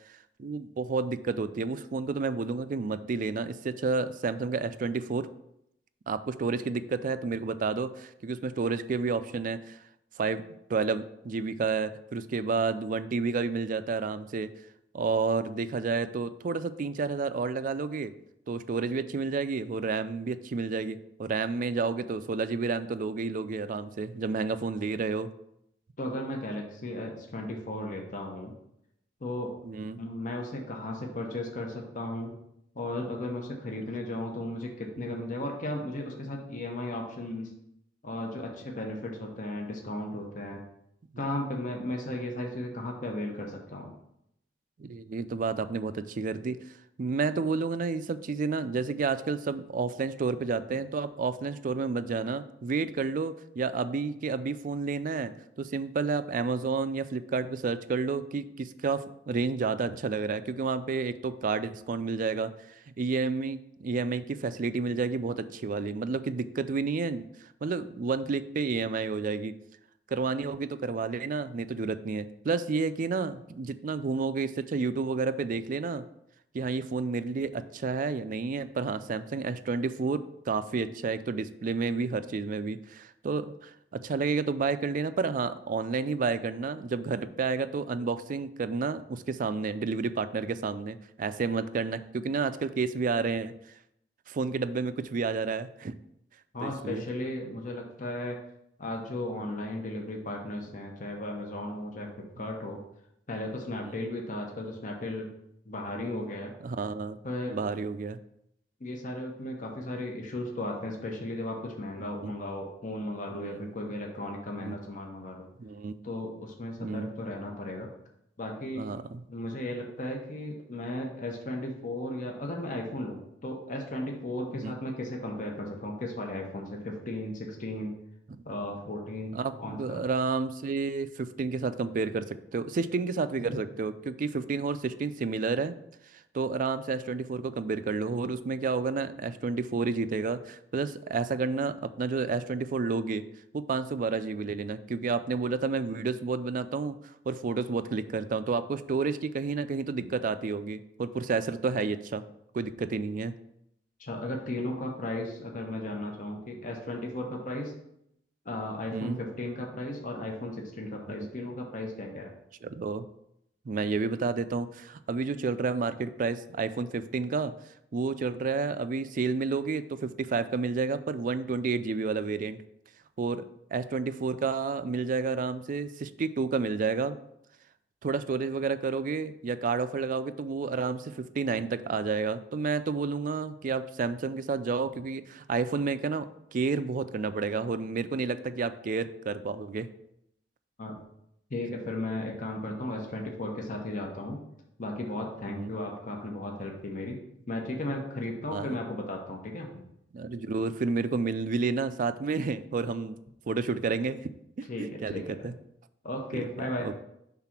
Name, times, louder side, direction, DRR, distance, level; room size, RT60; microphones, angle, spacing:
voice 1, 0.1-5.3 6.1-9.8 10.2-10.4 10.7-14.5 14.9-18.1 18.5-25.3 29.6-30.0 35.0-35.1 44.8-46.6 47.0-62.5 63.0-67.3 67.6-69.5 70.1-76.0 76.5-93.5 94.3-96.0 96.6-97.0 103.8-103.9 106.0-106.3 106.6-107.2 107.5-108.2 112.1-112.3 113.3-113.7 114.6-114.8 115.6-116.0 116.8-117.1 118.7-119.2 124.6-124.8 129.3-135.7 136.3-143.2 143.5-152.2 152.5-153.3 158.9-159.2 161.1-161.3 162.6-163.0 163.7-167.5 167.9-172.6 173.2-173.4 173.7-177.2 178.0-189.9 195.5-195.7 198.5-198.8 200.1-203.2 203.5-204.3 204.8-205.5 206.3-206.5 206.8-207.0, right 4 dB, 50° right, 13 dB, 0.4 m, -30 dB
voice 2, 26.0-28.5 29.2-29.5 30.0-32.3 32.7-37.5 38.0-40.6 41.2-43.9 96.5-98.4 98.8-102.8 103.3-105.3 105.7-106.5 107.2-107.6 108.8-115.4 116.0-117.9 118.4-118.8 119.3-127.9 128.4-130.1 154.0-157.7 158.4-162.3 190.8-191.0 191.5-194.4 194.8-197.2 197.5-199.8 204.7-205.5 206.0-206.9, left 1 dB, 45° left, 1 dB, 1.0 m, -35 dB
5.8 x 3.7 x 5.9 m, 0.77 s
head